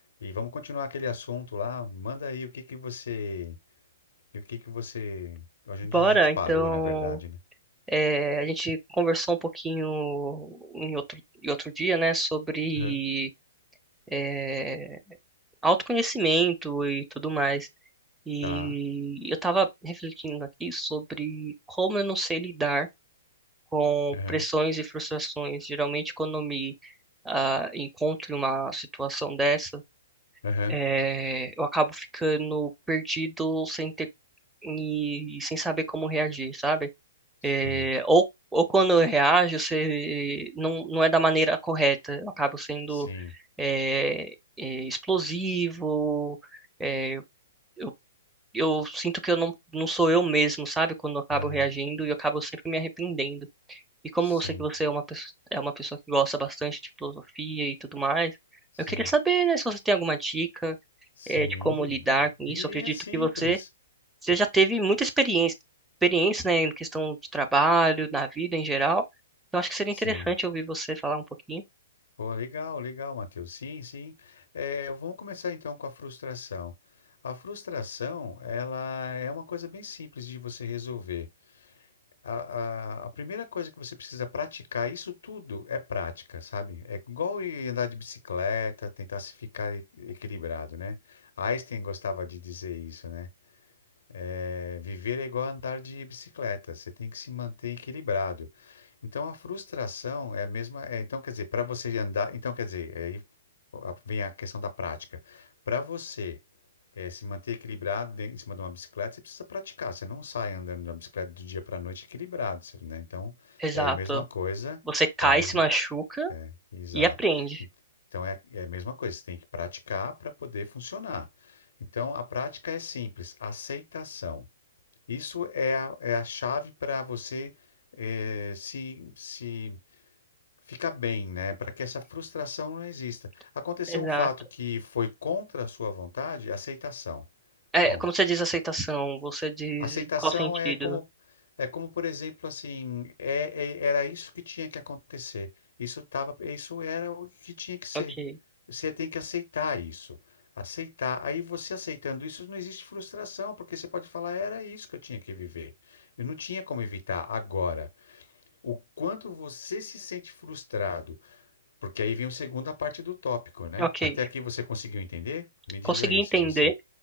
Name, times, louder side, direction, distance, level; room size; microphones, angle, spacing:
voice 1, 0.2-3.6 4.3-7.4 12.7-13.0 18.4-18.8 24.1-24.4 30.4-30.8 37.6-37.9 42.9-43.3 51.3-51.7 54.3-54.6 58.7-59.1 61.2-61.9 62.5-63.7 69.9-70.3 72.2-76.7 77.2-81.3 82.2-93.3 94.1-103.2 103.7-106.4 107.0-114.8 115.2-115.6 116.3-117.1 118.1-121.6 121.9-124.4 125.1-127.5 127.9-129.8 130.7-137.2 137.8-138.0 139.8-141.0 141.6-145.5 145.8-148.2 148.7-150.2 150.6-158.2 158.6-161.4 161.8-166.6, left 5 dB, 70° left, 0.6 m, -34 dB
voice 2, 5.9-7.2 7.9-13.3 14.1-15.0 15.6-17.7 18.3-22.9 23.7-26.9 27.3-29.8 30.7-34.1 34.6-36.9 37.4-38.3 38.5-43.1 43.6-46.4 46.8-47.2 47.8-47.9 48.5-53.8 54.1-58.3 58.9-60.8 61.3-63.6 64.2-65.5 66.0-69.0 69.5-71.2 71.5-71.6 113.6-114.2 114.9-116.3 116.9-117.7 133.9-134.3 137.7-141.0 147.9-148.3 163.8-164.2 165.8-166.7, right 3 dB, 5° right, 0.5 m, -27 dB
4.5 x 2.0 x 2.2 m
figure-of-eight pair, 120°, 0 cm